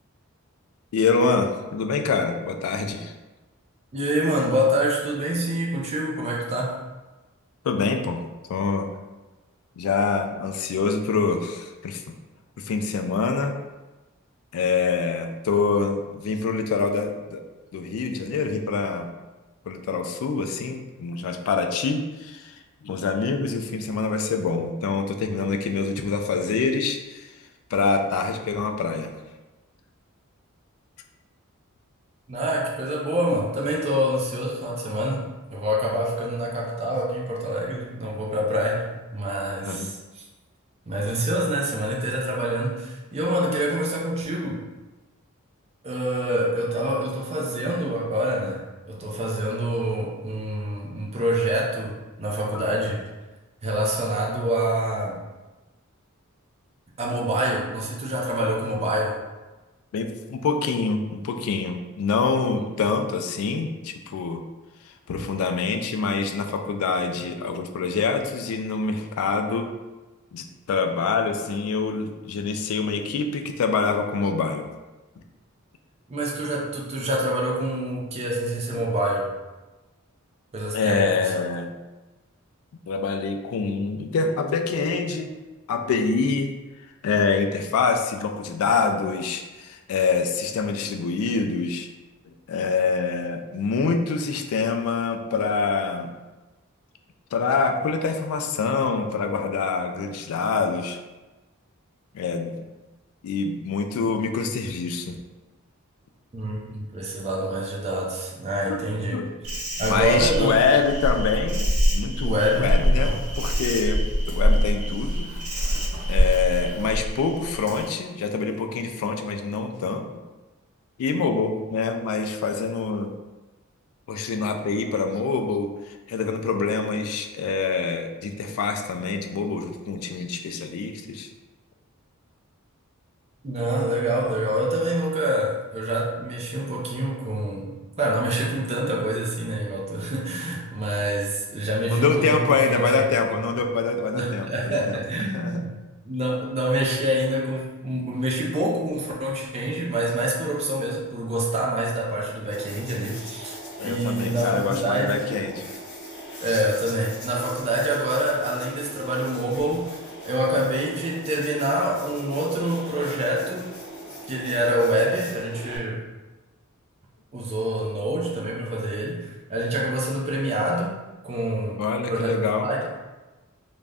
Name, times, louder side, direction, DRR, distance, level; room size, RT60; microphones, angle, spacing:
voice 1, 0.9-3.1 7.6-8.9 9.8-12.0 12.6-13.6 14.5-17.4 17.7-19.1 19.7-22.6 22.8-27.3 27.7-29.1 39.6-39.9 47.4-47.7 52.5-52.7 59.9-64.4 65.1-69.7 70.3-74.7 80.7-81.7 82.9-85.3 85.7-86.5 87.0-91.9 92.5-96.1 97.3-101.0 102.1-102.7 103.2-105.2 108.7-108.8 109.1-109.3 109.8-114.0 114.3-115.4 116.1-120.1 121.0-123.1 124.1-131.3 141.8-145.0 145.3-145.6 153.8-155.7 171.8-172.7, left 5 dB, 75° left, 6 dB, 0.3 m, -25 dB
voice 2, 3.9-6.8 32.3-38.9 39.1-40.2 40.9-44.6 45.8-53.1 53.6-55.2 57.0-59.2 76.1-79.3 80.5-81.1 106.3-109.2 109.8-110.7 112.2-113.2 133.4-143.1 144.1-145.7 146.1-155.4 156.4-163.7 164.3-166.0 167.3-171.0 171.2-171.8 172.1-172.9, right 1 dB, 30° right, -1 dB, 0.4 m, -26 dB
Insect, 109.4-117.9, equal, 85° right, 0.9 m, -24 dB
sound 1, 152.5-165.8, equal, 55° left, 0.7 m, -40 dB
2.5 x 2.2 x 3.3 m, 1.2 s
head